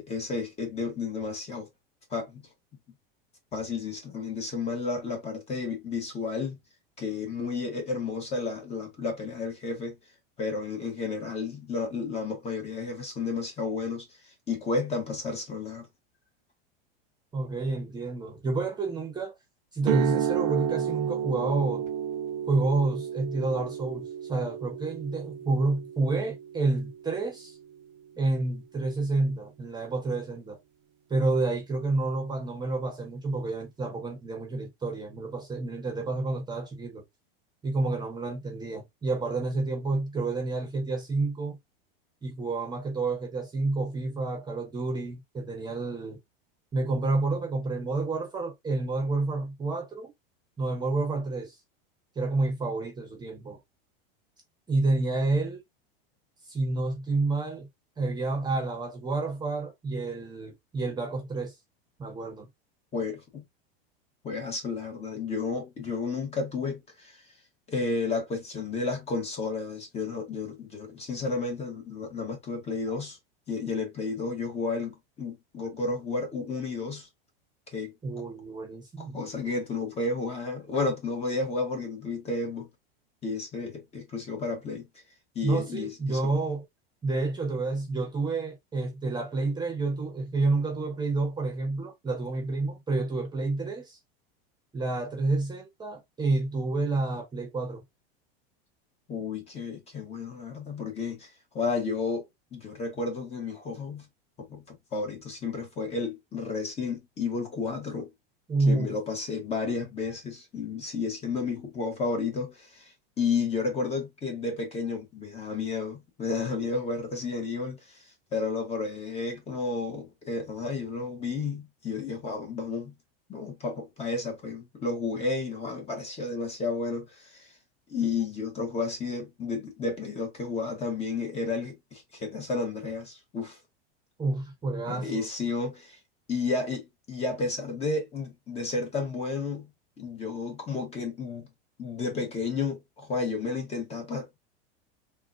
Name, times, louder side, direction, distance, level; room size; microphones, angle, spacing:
voice 1, 0.0-1.7 2.1-2.4 3.5-6.6 7.0-10.0 10.4-14.2 14.5-15.9 62.9-63.4 64.2-67.2 67.7-73.2 73.5-77.1 77.7-77.9 79.0-82.7 83.2-84.9 85.3-86.2 99.1-102.2 102.5-104.1 104.4-108.1 108.7-118.0 118.3-122.9 123.3-127.5 127.9-133.6 134.9-136.0 136.3-139.7 140.0-141.5 141.8-144.3, left 4 dB, 20° left, 0.9 m, -32 dB
voice 2, 17.3-19.3 19.7-21.8 22.5-27.6 28.2-30.6 31.1-37.0 37.6-41.6 42.2-46.2 46.7-50.1 50.6-51.6 52.2-53.6 54.7-55.6 56.5-57.7 58.0-61.5 62.0-62.5 78.0-79.2 85.4-86.6 87.0-94.0 94.7-97.8 108.5-109.0 134.2-135.3, right 3 dB, 15° right, 0.8 m, -29 dB
sound 1, 19.8-27.8, right 9 dB, 50° right, 0.5 m, -32 dB
3.7 x 2.2 x 2.4 m
supercardioid pair, 140°, 30 cm